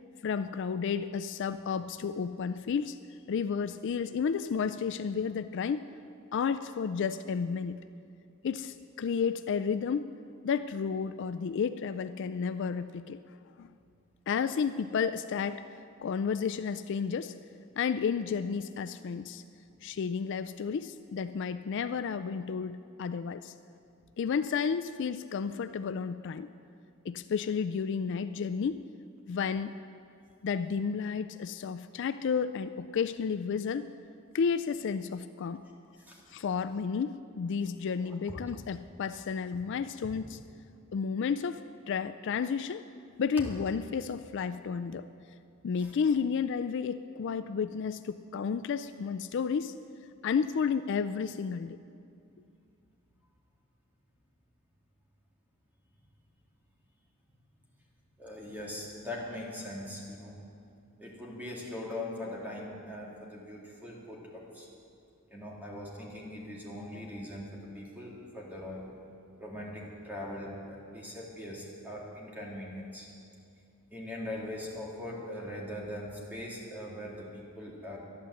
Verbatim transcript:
from crowded uh, suburbs to open fields, rivers, hills, even the small station where the train halts for just a minute. It creates a rhythm that road or the air travel can never replicate. I have seen people start conversation as strangers and end journeys as friends, sharing life stories that might never have been told otherwise. Even silence feels comfortable on time, especially during night journey when the dim lights, a soft chatter, and occasionally whistle creates a sense of calm. For many, this journey becomes a personal milestones, moments of tra- transition between one phase of life to another, making Indian Railway a quiet witness to countless human stories unfolding every single day. Uh, yes, that makes sense, you know. It would be a slowdown for the time and for the beautiful put-ups. You know, I was thinking it is only reason for the people for the romantic travel disappears or inconvenience. Indian Railways offered uh, rather than space uh, where the people are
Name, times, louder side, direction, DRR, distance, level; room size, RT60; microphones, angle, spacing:
voice 1, 0.2-3.0 3.3-5.9 6.3-7.8 8.4-10.1 10.4-13.2 13.6-13.7 14.3-15.6 16.0-17.3 17.8-19.4 19.8-23.5 24.2-26.5 27.1-28.8 29.3-29.7 30.4-33.9 34.3-35.6 36.3-40.4 40.9-42.8 43.2-45.1 45.6-49.7 50.2-51.8, left 6 dB, 55° left, 12 dB, 0.3 m, -32 dB
voice 2, 58.2-60.4 61.0-64.7 65.3-68.8 69.4-73.1 73.9-78.0, left 1 dB, 10° right, -4 dB, 2.5 m, -41 dB
12.0 x 11.0 x 7.7 m, 2.5 s
head